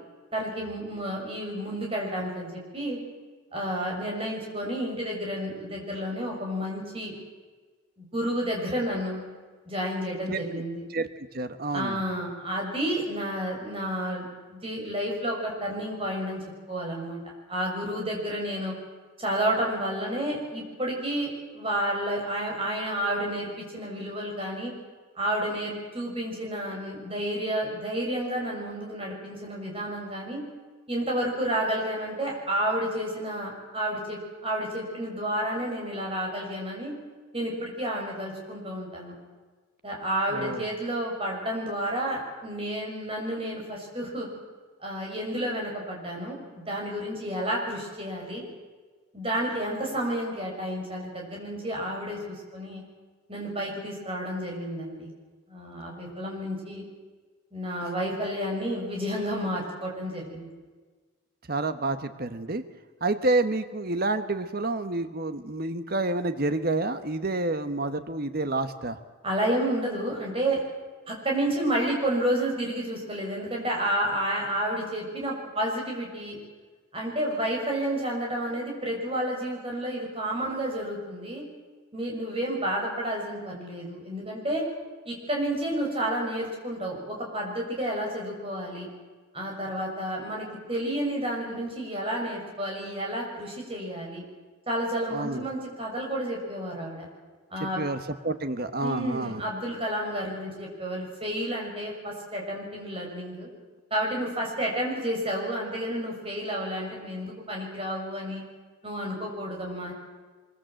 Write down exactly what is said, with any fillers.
తనకి ము ఈ ముందుకెళ్ళడానికని చెప్పి ఆహ్, నిర్ణయించుకొని ఇంటి దగ్గర దగ్గరలోనే ఒక మంచి గురువు దగ్గర నన్ను జాయిన్ చేయడం చేర్పి జరిగింది. చేర్పించారు. ఆ! అవును. అది నా నా జీ లైఫ్‌లో ఒక టర్నింగ్ పాయింట్ అని చెప్పుకోవాలనమాట. ఆ గురువు దగ్గర నేను చదవటం వల్లనే ఇప్పటికీ వాళ్ళ ఆయ ఆయన ఆవిడ నేర్పించిన విలువలు గానీ, ఆవిడ నేర్ చూపించిన ధైర్య ధైర్యంగా నన్ను ముందుకు నడిపించిన విధానం గానీ, ఇంతవరకు రాగలిగానంటే ఆవిడ చేసిన ఆవిడ చెప్ ఆవిడ చెప్పిన ద్వారానే నేనిలా రాగలిగానని నేనిప్పటికీ ఆవిడని తలుచుకుంటూ ఉంటాను. త ఆవిడ ఓహ్! చేతిలో పడడం ద్వారా నేను నన్ను నేను ఫస్టు ఆహ్, ఎందులో వెనకపడ్డాను, దాని గురించి ఎలా కృషి చేయాలి, దానికి ఎంత సమయం కేటాయించాలి దగ్గర నుంచి ఆవిడే చూసుకొని నన్ను పైకి తీసుకురావడం జరిగిందండి. ఆహ్, ఆ విఫలం నుంచి నా వైఫల్యాన్ని విజయంగా మార్చుకోవటం జరిగింది. చాలా బా చెప్పారండి. అయితే మీకు ఇలాంటి విఫలం మీకు మీ ఇంకా ఏమైనా జరిగాయా? ఇదే మొదటు, ఇదే లాస్టా? అలా ఏమి ఉండదు. అంటే అక్కడి నుంచి మళ్ళీ కొన్ని రోజులు తిరిగి చూసుకోలేదు. ఎందుకంటే ఆహ్, ఆహ్, ఆవిడ చెప్పిన పాజిటివిటీ అంటే వైఫల్యం చెందడం అనేది ప్రతి వాళ్ళ జీవితంలో ఇది కామన్‌గా జరుగుతుంది. మీ నువ్వేం బాధపడాల్సిన పని లేదు. ఎందుకంటే ఇక్కడి నుంచి నువ్వు చాలా నేర్చుకుంటావు. ఒక పద్ధతిగా ఎలా చదువుకోవాలి, ఆ తర్వాత మనకి తెలియని దాని గురించి ఎలా నేర్చుకోవాలి, ఎలా కృషి చేయాలి. చాలా చాలా మంచి అవును. మంచి కథలు కూడా చెప్పేవారావిడ. ఆహ్ చెప్పేవారు సపోర్టింగ్‌గా. ఆ! ఆ! హ్మ్. అబ్దుల్ కలాం గారి గురించి చెప్పేవాళ్ళు. ఫెయిల్ అంటే ఫస్ట్ అటెంప్ట్ ఇన్ లెర్నింగ్. కాబట్టి నువ్వు ఫస్ట్ అటెంప్ట్ చేసావు. అంతేగాని నువ్వు ఫెయిల్ అవ్వలే అంటే నువ్వెందుకు పనికిరావు అని నువ్వు అనుకోకూడదమ్మా.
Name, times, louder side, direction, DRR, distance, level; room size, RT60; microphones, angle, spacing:
voice 1, 0.3-3.0 3.5-7.1 8.0-9.2 9.7-10.8 11.7-16.4 16.7-17.2 17.5-18.7 19.2-24.7 25.2-30.4 30.9-36.9 37.3-39.1 39.8-44.3 44.8-48.4 49.1-52.8 53.3-55.1 55.5-56.8 57.5-60.5 69.2-70.6 71.1-76.4 76.9-81.4 81.9-84.6 85.1-88.9 89.3-94.2 94.7-97.1 97.5-97.9 98.8-103.5 103.9-108.4 108.8-109.9, right 1 dB, 25° right, -1 dB, 6.9 m, -30 dB
voice 2, 10.3-10.6 10.9-12.0 40.3-40.6 61.5-62.6 63.0-69.0 95.1-95.4 97.6-98.0 98.2-99.4, right 2 dB, 45° right, 10 dB, 1.2 m, -29 dB
24.5 x 23.5 x 7.7 m, 1.4 s
head